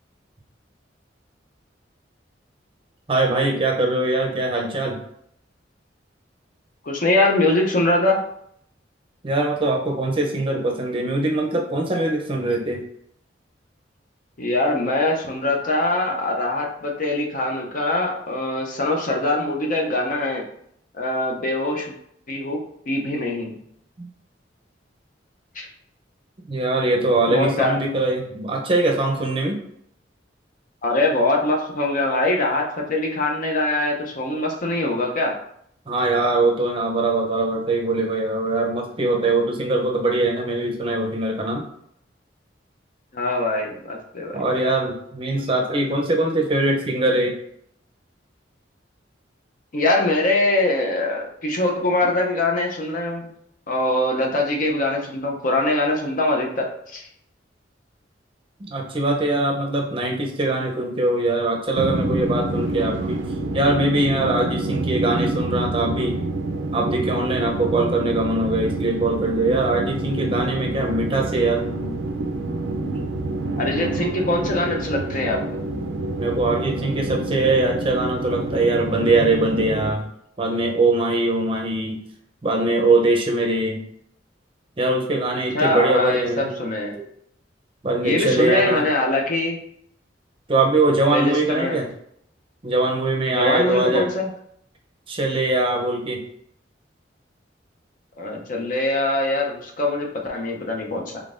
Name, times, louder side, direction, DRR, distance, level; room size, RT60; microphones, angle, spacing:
voice 1, 3.1-5.0 9.2-12.8 26.5-29.6 35.9-41.7 44.3-47.4 58.6-63.2 63.5-66.2 66.7-71.7 76.2-80.0 80.4-82.0 82.4-83.8 84.8-86.5 86.9-87.1 87.8-88.8 90.5-91.9 92.6-94.1 95.1-96.2, right 2 dB, 30° right, 1 dB, 0.6 m, -22 dB
voice 2, 6.8-8.2 14.4-20.4 20.9-21.9 22.3-22.6 22.9-23.6 25.5-25.7 27.3-27.8 30.8-35.3 43.1-44.4 49.7-53.3 53.7-57.0 73.6-75.4 85.5-87.0 88.0-89.6 91.1-91.9 93.3-94.3 98.2-101.2, left 2 dB, 45° left, 0 dB, 0.6 m, -23 dB
sound 1, 61.8-79.9, right 2 dB, 80° right, 0.4 m, -27 dB
3.6 x 3.4 x 2.5 m, 0.70 s
head